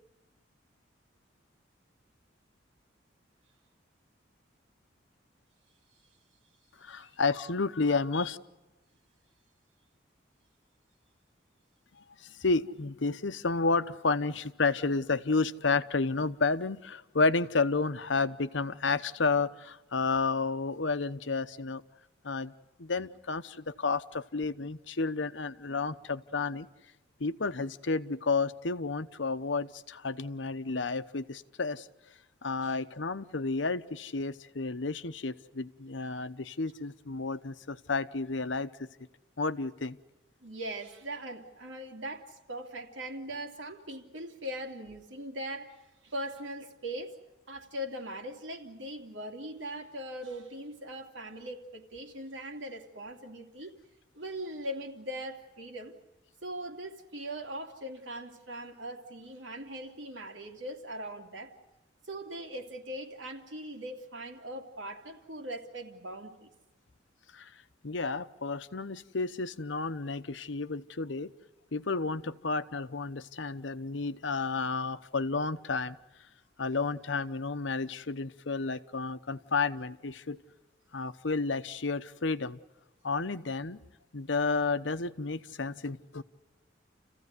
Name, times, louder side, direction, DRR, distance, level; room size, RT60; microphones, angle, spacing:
voice 1, 6.8-8.4 12.2-21.8 22.2-22.5 22.8-26.7 27.2-31.9 32.4-38.9 39.4-40.0 67.3-67.5 67.8-71.3 71.7-76.0 76.6-80.4 80.9-82.6 83.0-83.8 84.1-86.2, left 4 dB, 75° left, 13 dB, 0.9 m, -31 dB
voice 2, 40.4-45.7 46.0-47.1 47.5-53.7 54.1-55.9 56.4-61.5 62.1-66.5, right 1 dB, 80° right, 3 dB, 2.8 m, -40 dB
29.5 x 15.5 x 9.6 m, 1.0 s
head